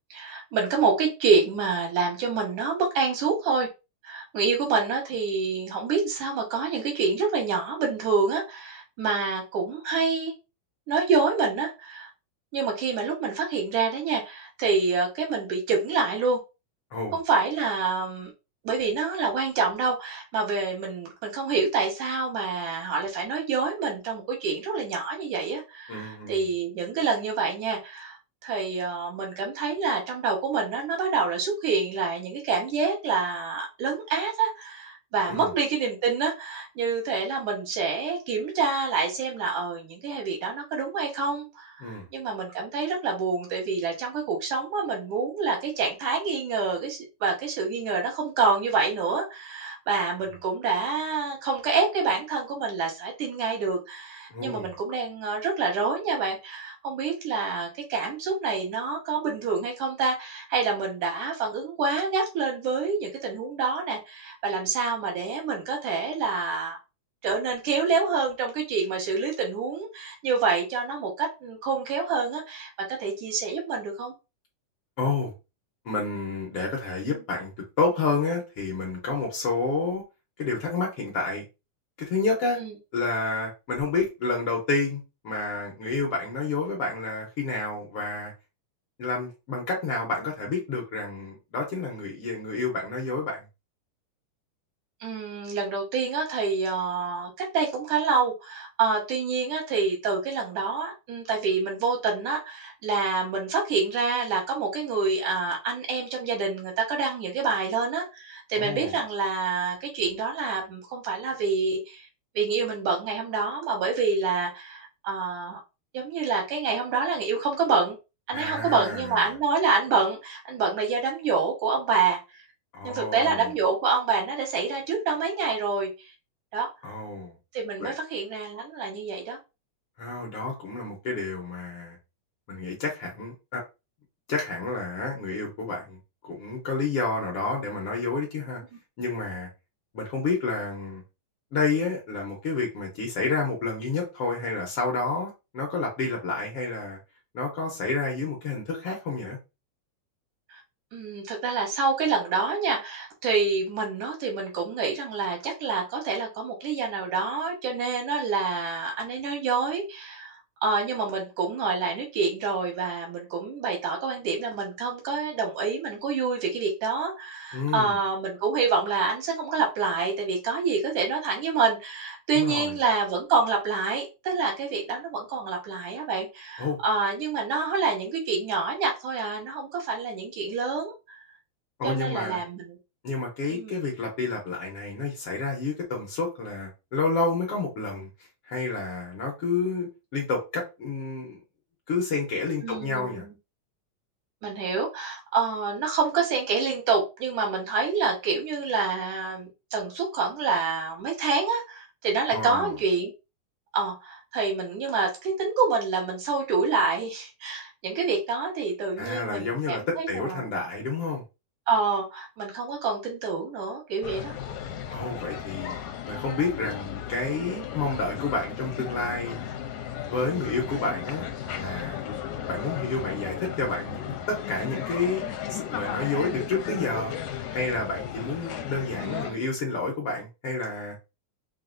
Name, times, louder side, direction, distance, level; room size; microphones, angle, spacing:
voice 1, 0.1-3.7 4.0-10.3 10.9-12.1 12.5-16.4 17.1-18.3 18.6-66.8 67.2-74.1 77.0-77.2 82.5-82.7 95.0-112.1 112.3-115.6 115.9-118.0 118.3-122.5 122.8-126.1 126.5-126.7 127.5-129.4 150.5-150.6 150.9-181.2 181.8-182.8 183.5-183.8 192.6-193.3 194.4-203.1 203.7-210.5 211.7-214.3 229.0-229.4, right 4 dB, 85° right, 3.0 m, -27 dB
voice 2, 25.9-26.5 35.3-35.5 41.8-42.1 54.3-54.7 75.0-75.3 75.8-80.0 80.4-81.4 82.0-82.6 82.9-88.3 89.0-93.4 108.6-108.9 118.3-119.2 122.7-123.5 126.8-127.4 127.8-127.9 130.0-132.0 132.5-133.6 134.3-138.6 139.0-139.5 139.9-141.0 141.5-147.0 147.3-149.4 167.5-168.0 172.3-172.8 176.6-176.8 181.8-182.4 183.0-188.1 188.4-191.4 191.9-193.2 202.3-202.7 209.0-211.2 214.9-215.7 216.1-219.4 220.1-221.2 221.6-222.0 222.5-227.1 227.5-231.0, left 3 dB, 65° left, 1.6 m, -29 dB
sound 1, 214.0-229.3, left 10 dB, 80° left, 2.0 m, -35 dB
5.8 x 2.7 x 2.5 m
omnidirectional pair, 3.5 m